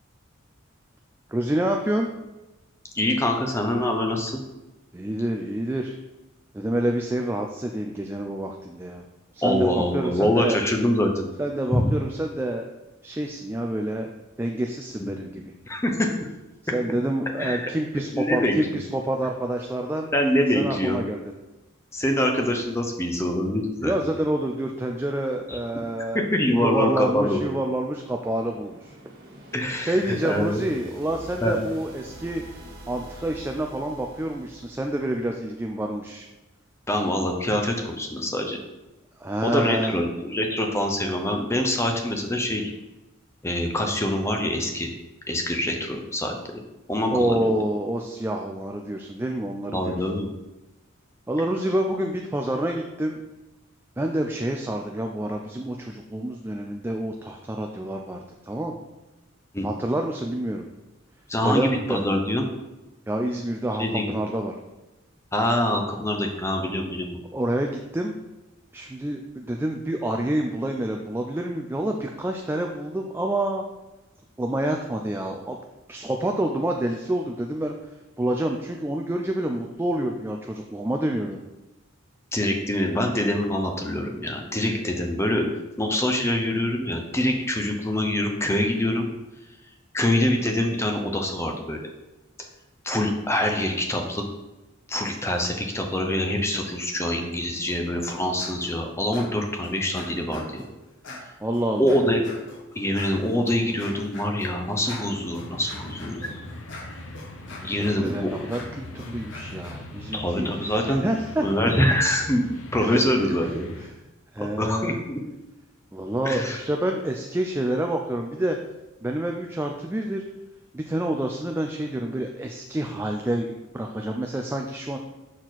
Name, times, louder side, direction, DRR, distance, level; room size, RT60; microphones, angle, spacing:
voice 1, 1.3-2.1 4.9-6.0 6.5-9.0 9.3-10.6 11.4-12.7 13.0-14.1 14.4-15.4 16.7-20.1 20.5-21.3 23.8-26.2 26.6-29.0 29.8-32.4 32.9-36.3 39.2-40.0 47.1-50.0 51.3-53.2 54.0-58.8 59.6-60.7 61.4-62.0 63.1-64.6 67.3-68.2 68.7-73.6 74.4-75.6 75.9-77.9 78.2-81.4 101.4-102.0 107.5-111.8 112.8-113.0 113.3-113.4 114.3-115.0 115.9-118.6 119.0-120.3 120.7-125.0, right 1 dB, 10° right, 2 dB, 0.3 m, -28 dB
voice 2, 2.9-4.4 9.4-11.3 11.7-11.8 15.0-15.1 15.7-16.2 17.4-17.7 18.1-18.8 20.1-21.0 21.9-23.9 25.5-25.6 26.1-27.5 29.5-30.6 31.4-31.6 36.9-38.6 39.4-42.7 43.4-44.9 45.3-46.6 46.9-47.6 49.7-50.3 59.5-59.7 61.3-62.5 63.8-64.1 65.3-67.2 82.3-85.5 85.8-89.1 89.9-91.9 92.8-94.2 94.9-100.6 101.2-101.3 101.8-102.2 102.7-106.2 107.6-108.3 110.1-111.1 111.4-112.5 112.7-113.7 114.4-115.2 116.2-116.6, left 1 dB, 15° left, 3 dB, 0.7 m, -25 dB
sound 1, 27.5-36.0, right 1 dB, 45° right, 1.3 m, -45 dB
sound 2, 97.7-98.1 98.4-98.7 99.1-100.7 101.0-109.8, left 3 dB, 60° left, 1.2 m, -43 dB
sound 3, 105.0-113.9, left 1 dB, 75° left, 0.8 m, -40 dB
6.2 x 4.3 x 4.0 m, 1.0 s
head